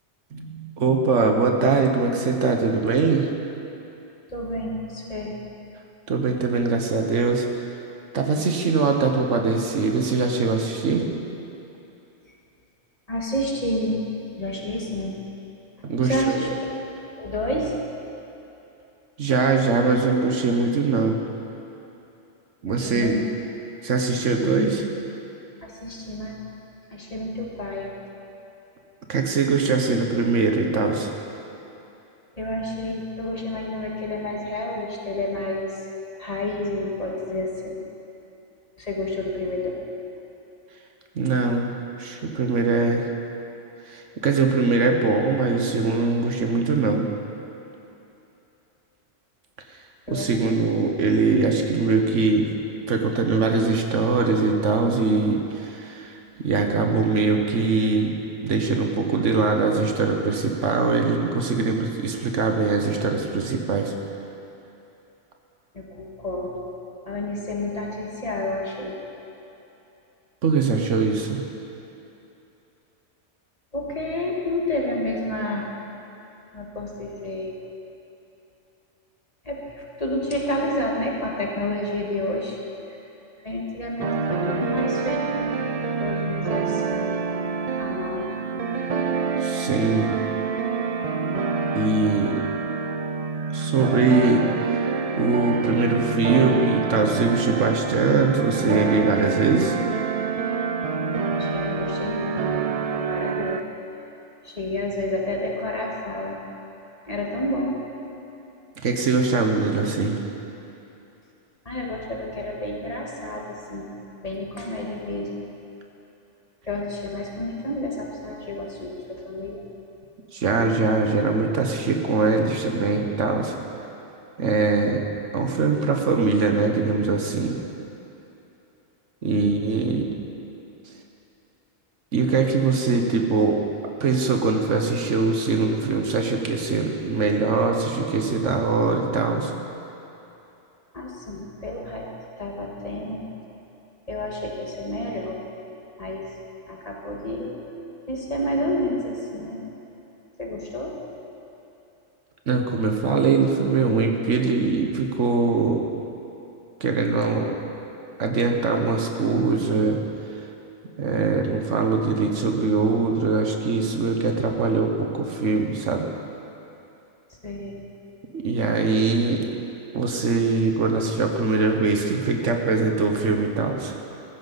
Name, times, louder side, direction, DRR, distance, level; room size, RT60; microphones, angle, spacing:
voice 1, 0.3-3.3 6.1-7.7 8.1-11.1 15.8-16.4 19.2-21.2 22.6-23.2 23.8-24.9 29.1-31.1 41.1-41.7 42.0-43.1 43.9-47.1 50.1-52.5 52.9-56.1 56.4-58.1 58.4-63.9 70.4-71.4 89.4-90.2 91.7-92.4 93.5-99.8 108.8-110.2 120.3-123.6 124.4-125.0 125.3-127.6 129.2-130.1 132.1-133.6 134.0-139.5 152.5-155.9 156.8-157.6 158.2-160.0 161.0-166.1 168.3-169.5 169.9-174.0, right 4 dB, 80° right, 3 dB, 1.4 m, -22 dB
voice 2, 4.3-5.3 13.1-14.0 14.3-15.2 16.0-16.7 17.2-17.8 22.6-23.3 25.6-26.4 26.9-27.9 32.4-35.8 36.2-37.8 38.8-39.8 50.1-50.4 65.7-66.7 67.0-69.0 73.7-75.7 76.5-77.5 79.4-82.6 82.9-83.0 83.4-85.6 86.0-87.2 87.8-88.3 101.4-103.7 104.4-106.4 107.0-107.8 111.6-113.9 114.2-115.4 116.6-119.6 129.4-129.6 140.9-142.1 142.4-143.2 144.1-145.4 146.0-146.4 146.7-147.7 148.1-149.6 150.4-151.0 167.4-167.8, left 1 dB, 30° left, -2 dB, 1.6 m, -29 dB
sound 1, 84.0-103.6, right 5 dB, 50° right, 0.4 m, -26 dB
15.0 x 14.5 x 4.1 m, 2.9 s
omnidirectional pair, 1.2 m